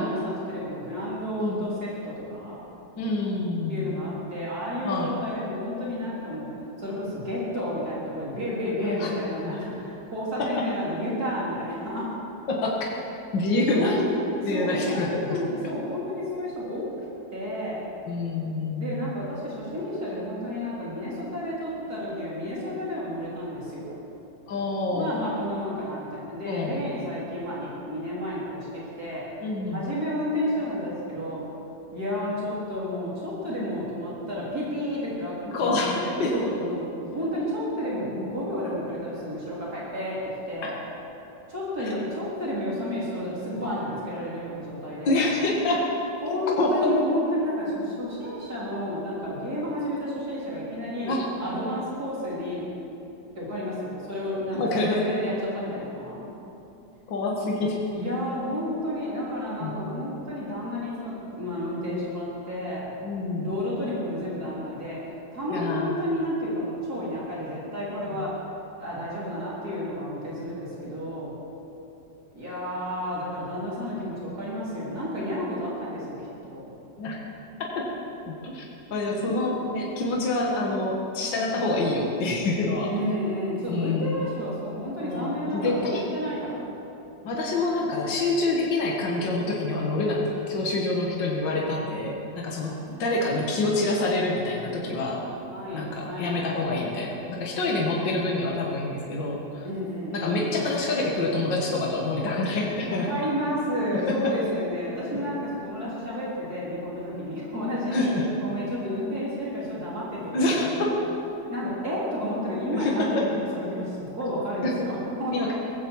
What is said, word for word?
グランドウッドセットとかいうのがあって、ああいう状態で本当になんかもうそれこそゲットみたいなところでビュービュービューみたいな交差点でなんか U ターンみたいな自由な自由な人が本当にそういう人多くて、でなんか私初心者で本当になんかミネソタで撮った時はミネソタでも乗れたんですよ。まあまあこのままかなみたいな。で、エー最近まあにねんまえに越してきて、初めは運転手なんですけど、いやーちょっともうちょっとでも止まったらピピーってなって怖い本当にちょっとでもごびょうでもくれたらすぐ後ろが帰ってきて、ちょっとでもちょっとでもよそ見するのにすぐバンってつけられるような状態で本当に本当になんか初心者のなんかゲーム始めた初心者がいきなりアドバンスコースにってわかります？それをなんかそれでやっちゃったみたいな。怖すぎる。いやー本当にだからなんか本当に旦那にまあ運転してもらって、ロードトリップも全部旦那で、たまに本当になんていうか超田舎で絶対これはあ大丈夫だなっていうのが運転するんですけど、いやーだから旦那さんの気持ちわかりますよ。なんか嫌なことあったんですよきっと。まあでもそのえ気持ちはあの従った方がいいよっていうのは。そう運転の人はそう本当に残念ながら聞いてないから。私もなんか集中できない環境の時には乗るなって教習所の人に言われたんで、なんかその誰かに気を散らされるみたいな時はなんかやめた方がいいみたいな。なんか一人で乗ってる分には多分いいんですけど、なんかめっちゃ話しかけてくる友達とかとは乗りたくないみたいな。わかります。そうですよね。私もなんか友達と喋ってて、この時に友達にごめんちょっと運転してるからちょっと黙ってってなんかえっとか思ったら今になってるのそれすごいわかるんですよ。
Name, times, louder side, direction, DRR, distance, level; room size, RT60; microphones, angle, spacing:
voice 1, 0.0-2.6 3.7-6.5 6.8-12.0 13.7-14.2 14.5-16.9 17.3-17.9 18.7-23.9 24.9-28.7 29.0-29.2 29.7-31.4 31.9-40.8 41.5-45.3 46.2-51.1 51.4-52.6 53.4-56.2 57.9-62.9 63.4-68.3 68.8-71.3 72.3-76.2 76.4-76.6 79.3-79.4 82.8-86.6 92.6-92.8 95.5-96.3 99.6-100.6 102.8-108.1 108.4-110.8 111.5-115.5, equal, 50° right, -7 dB, 4.3 m, -31 dB
voice 2, 1.4-1.7 3.0-3.9 4.8-5.1 8.8-9.1 9.4-9.6 10.4-10.5 12.5-12.8 13.3-14.0 14.5-15.4 18.1-19.1 24.5-25.2 26.5-26.8 29.4-29.9 35.5-36.3 40.6-40.7 45.0-45.8 46.6-46.9 51.0-51.2 54.5-55.0 57.1-57.8 59.6-60.0 63.0-63.5 65.5-66.0 68.1-68.3 77.0-77.2 77.8-77.9 78.3-78.7 78.9-82.9 83.7-84.2 85.0-86.0 87.2-90.2 90.5-92.7 93.0-95.2 95.7-99.7 100.1-103.1 104.1-104.3 107.9-108.3 110.3-110.9 112.7-113.1 114.6-114.7 115.3-115.5, left 2 dB, 70° left, -2 dB, 2.3 m, -27 dB
18.5 x 15.5 x 4.7 m, 2.9 s
omnidirectional pair, 2.1 m